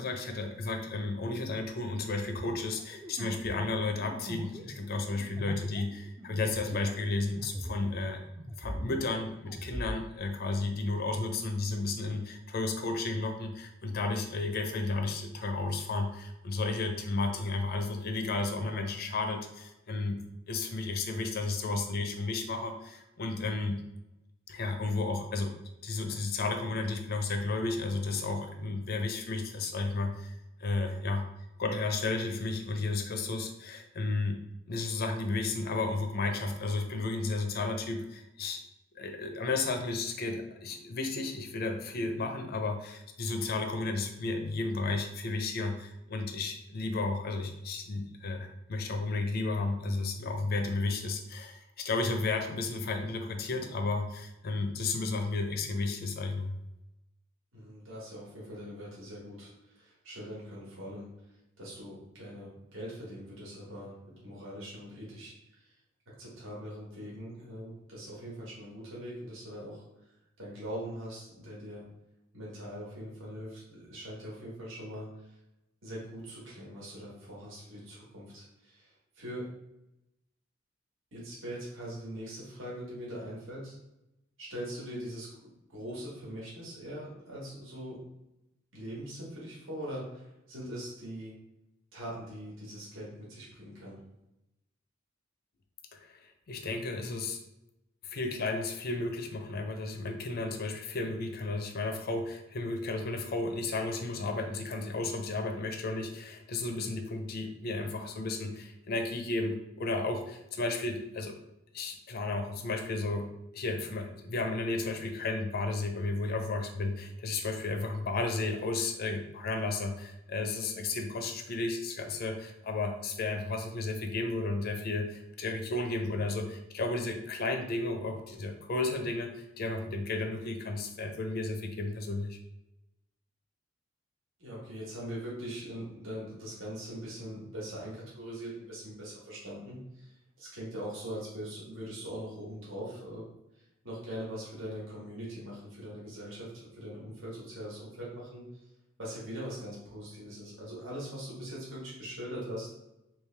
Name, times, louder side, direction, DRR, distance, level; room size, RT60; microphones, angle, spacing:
voice 1, 0.0-8.2 8.6-20.2 20.5-23.8 24.5-30.3 30.6-31.2 31.6-34.4 34.7-38.6 38.9-56.5 95.9-97.4 98.0-111.4 111.7-113.3 113.5-132.4, left 3 dB, 50° left, 5 dB, 0.5 m, -33 dB
sound 1, 2.4-8.1 8.4-10.0, equal, 10° right, 0.4 m, -41 dB
voice 2, 57.5-61.1 61.6-65.3 65.7-65.8 66.1-69.8 70.4-71.9 72.3-75.4 75.8-79.5 81.1-83.8 84.4-88.0 88.7-91.3 91.9-94.0 134.4-143.3 143.6-148.4 149.0-152.7, equal, 75° right, -6 dB, 1.3 m, -42 dB
3.2 x 3.0 x 3.3 m, 0.90 s
head